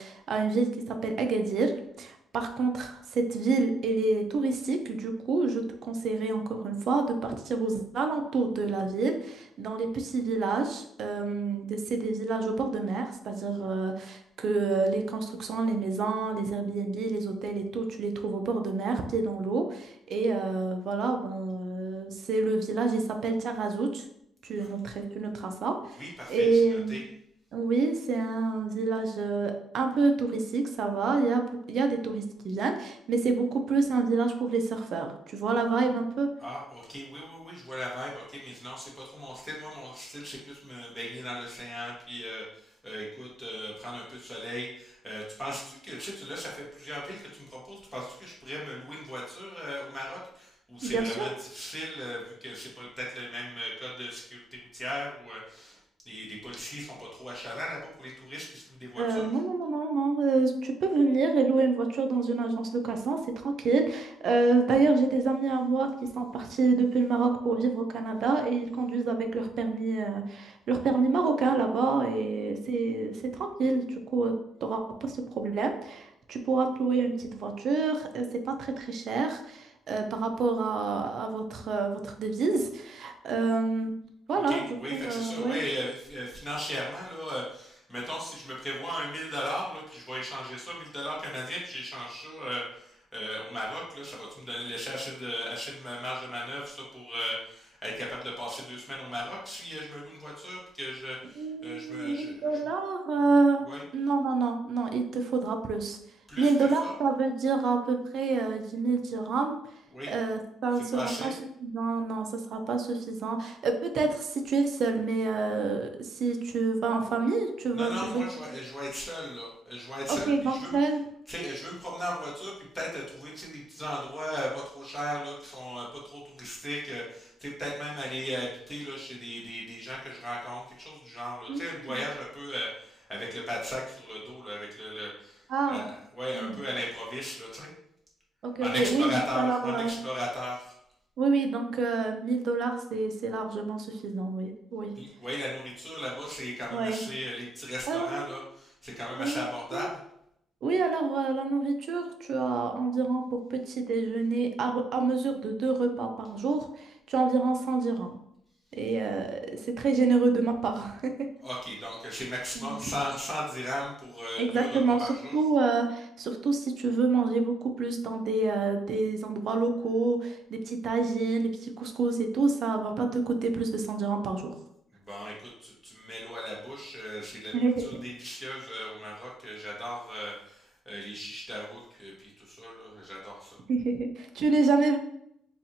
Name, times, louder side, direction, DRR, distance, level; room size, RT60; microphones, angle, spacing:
voice 1, 0.0-1.7 2.0-24.1 24.5-26.0 26.3-27.0 27.5-36.3 50.8-51.3 59.0-74.3 74.6-83.9 84.3-84.6 84.9-85.6 101.4-103.7 103.9-106.0 106.4-109.6 110.1-111.3 111.6-118.2 120.1-121.0 131.5-132.0 135.5-135.8 136.3-136.6 138.4-139.1 139.4-139.9 141.2-144.9 146.7-147.0 147.9-148.3 149.2-149.9 150.6-158.1 158.7-161.3 162.6-162.8 164.4-174.5 177.5-177.9 183.7-185.0, right 4 dB, 55° right, 5 dB, 0.4 m, -28 dB
voice 2, 26.0-27.0 36.4-55.8 56.1-59.3 84.5-102.6 103.6-103.8 106.3-106.9 109.9-110.1 110.9-111.3 117.1-117.2 117.7-120.8 121.3-137.7 138.6-140.8 144.9-150.0 161.4-165.4 175.0-183.6, equal, 5° left, -5 dB, 1.0 m, -37 dB
4.1 x 2.4 x 2.7 m, 0.73 s
cardioid pair, 170°, 0 cm